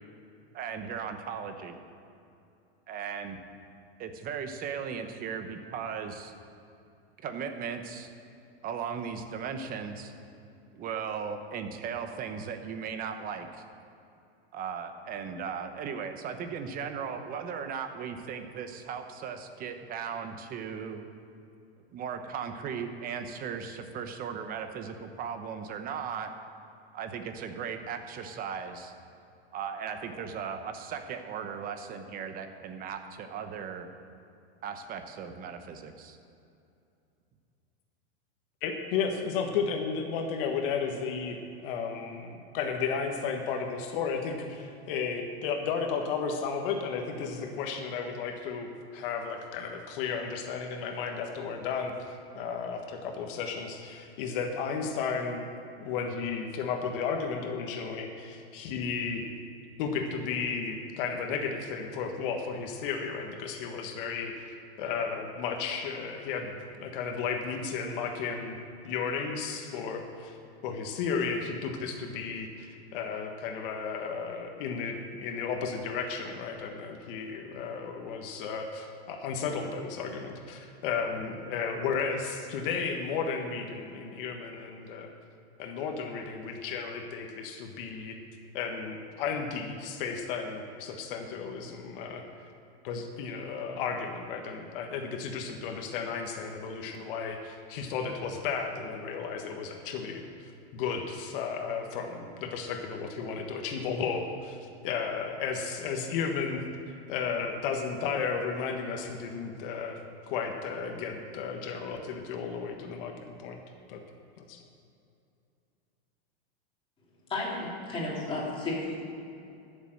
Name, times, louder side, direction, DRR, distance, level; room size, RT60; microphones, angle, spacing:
voice 1, 0.5-1.8 2.9-3.4 4.0-6.3 7.2-8.1 8.6-10.1 10.7-13.6 14.5-21.0 21.9-26.3 26.9-28.9 29.5-33.9 34.6-36.2, right 6 dB, 25° right, 7 dB, 0.9 m, -37 dB
voice 2, 38.6-55.4 55.8-59.2 59.8-66.5 66.8-68.6 68.8-70.4 70.6-85.1 85.6-88.2 88.5-92.2 92.8-104.6 104.8-110.0 110.3-113.6 113.9-114.0 114.5-114.6, left 5 dB, 55° left, 4 dB, 1.5 m, -33 dB
voice 3, 117.3-119.0, left 2 dB, 15° left, -5 dB, 3.2 m, -33 dB
12.5 x 7.2 x 7.7 m, 2.7 s
supercardioid pair, 145°, 32 cm